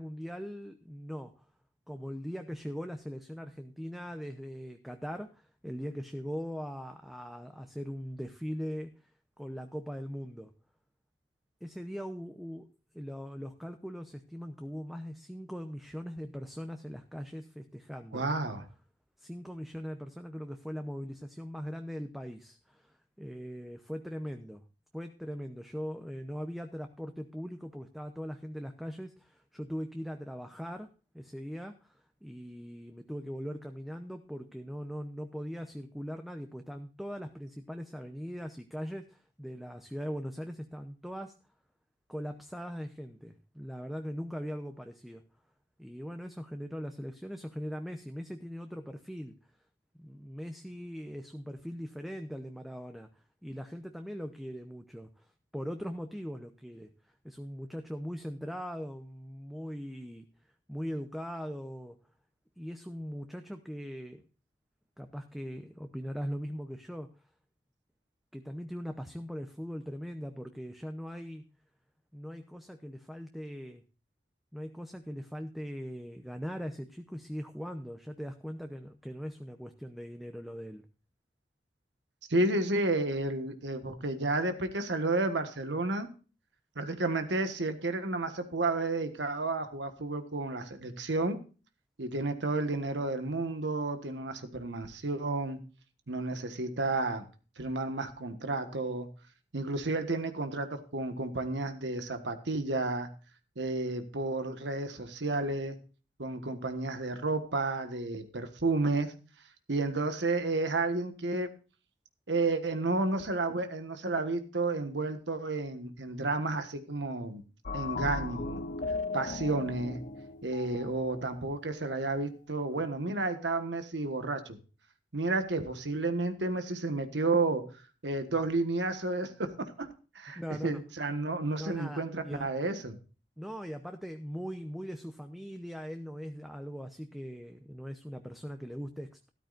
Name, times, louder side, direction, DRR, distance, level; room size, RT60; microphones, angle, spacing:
voice 1, 0.0-1.3 1.9-8.9 9.4-10.5 11.6-12.7 12.9-18.2 19.2-24.6 24.9-30.9 31.1-41.3 42.1-45.2 45.8-49.4 50.0-55.3 55.5-56.9 57.2-60.2 60.7-62.0 62.6-64.2 65.0-67.1 68.3-71.4 72.1-73.8 74.5-80.8 130.4-130.8 131.6-132.5 133.4-139.3, equal, ahead, 6 dB, 0.7 m, -40 dB
voice 2, 18.1-18.6 82.3-86.1 86.7-91.4 92.0-95.6 96.1-97.2 97.6-99.1 99.5-103.1 103.6-105.8 106.2-109.1 109.7-111.5 112.3-117.4 117.7-118.6 119.1-120.0 120.4-124.6 125.1-127.6 128.0-129.9 130.1-133.0, right 2 dB, 85° right, 8 dB, 1.4 m, -31 dB
sound 1, 117.7-121.3, left 3 dB, 45° left, 0.7 m, -37 dB
13.5 x 13.0 x 2.5 m, 0.34 s
head